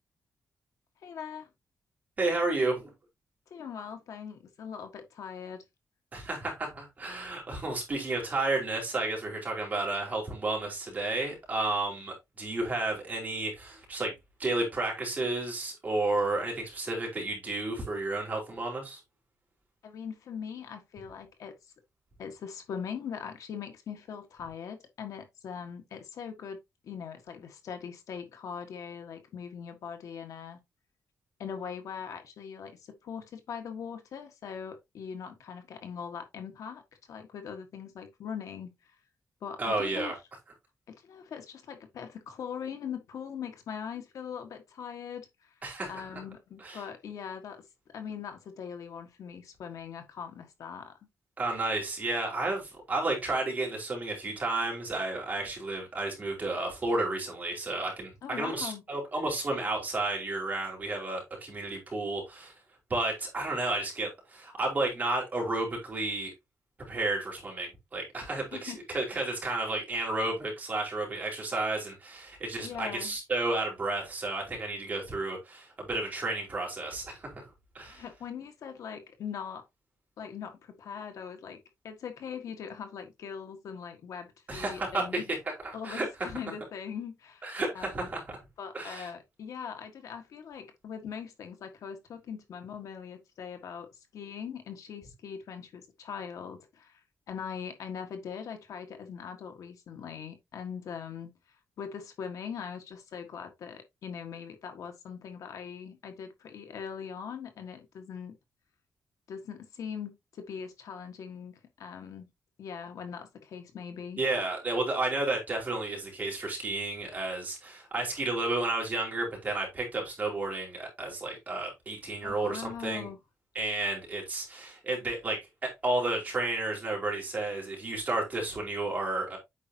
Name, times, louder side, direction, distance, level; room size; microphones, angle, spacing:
voice 1, 1.0-1.5 3.5-5.6 19.8-21.5 22.2-26.6 26.8-30.6 31.4-36.8 37.1-38.9 39.4-40.1 40.9-45.5 45.9-47.6 47.9-51.0 58.2-58.8 68.5-68.8 72.6-73.1 77.8-79.6 80.2-81.6 81.8-85.2 85.7-87.5 87.7-88.1 88.6-93.9 94.1-97.0 97.3-108.3 109.3-112.3 112.6-114.2 122.2-123.2, left 7 dB, 85° left, 1.6 m, -41 dB
voice 2, 2.2-2.9 6.1-14.1 14.4-19.0 39.6-40.1 45.6-46.2 46.6-46.8 51.4-62.5 62.9-66.3 66.9-77.4 77.7-78.0 84.5-85.4 85.6-86.1 87.4-88.4 88.7-89.1 114.2-123.1 123.5-129.4, right 2 dB, 30° right, 4.4 m, -32 dB
8.4 x 5.6 x 2.9 m
wide cardioid pair, 155°, 5 cm